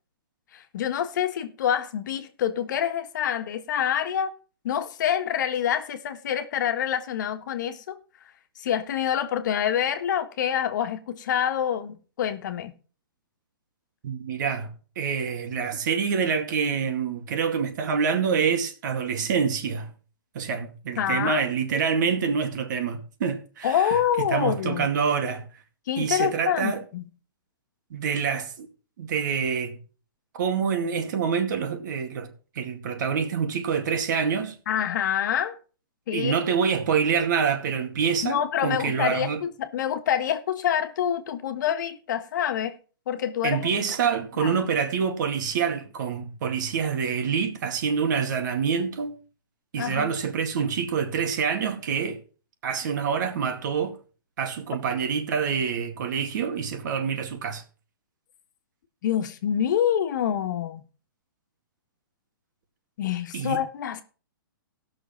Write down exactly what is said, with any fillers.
Yo no sé si tú has visto, tú que eres de esa, de esa área, no sé en realidad si esa serie estará relacionado con eso, si has tenido la oportunidad de verla o qué, o has escuchado, cuéntame. Mirá, eh, la serie de la que mm, creo que me estás hablando es Adolescencia. O sea, el tema es Ah, literalmente nuestro tema que estamos oh, tocando ahora. qué Y se interesante. trata de las de cómo en este momento los- eh, los- el protagonista es un chico de trece años Ajá, y no te sí. voy a spoilear nada, pero No, empieza pero con me que lo gustaría ar- escuchar, me gustaría escuchar tu, tu punto de vista, ¿sabes? Porque tú eres empieza con un experta. operativo policial con policías de élite haciendo un allanamiento y Ajá. llevándose preso un chico de trece años que hace unas horas mató a su compañerita de colegio y se fue a dormir a su casa. Dios mío, eso es Y la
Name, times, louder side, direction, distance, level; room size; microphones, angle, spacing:
voice 1, 0.5-4.3 4.6-8.0 8.6-12.7 21.0-21.4 23.6-24.9 25.9-27.1 34.7-35.6 36.1-36.4 38.2-42.8 43.1-43.7 44.4-44.6 49.8-50.1 59.0-60.8 63.0-64.0, left 9 dB, 55° left, 1.5 m, -26 dB
voice 2, 14.0-14.7 15.0-19.9 20.3-24.0 24.3-25.4 26.0-26.8 27.9-28.7 29.0-29.8 30.3-32.3 32.6-34.6 36.1-39.4 43.4-49.1 49.7-52.2 52.6-54.0 54.4-57.6 63.3-63.6, right 6 dB, 55° right, 2.2 m, -26 dB
16.5 x 6.5 x 4.5 m
hypercardioid pair, 145°, 12 cm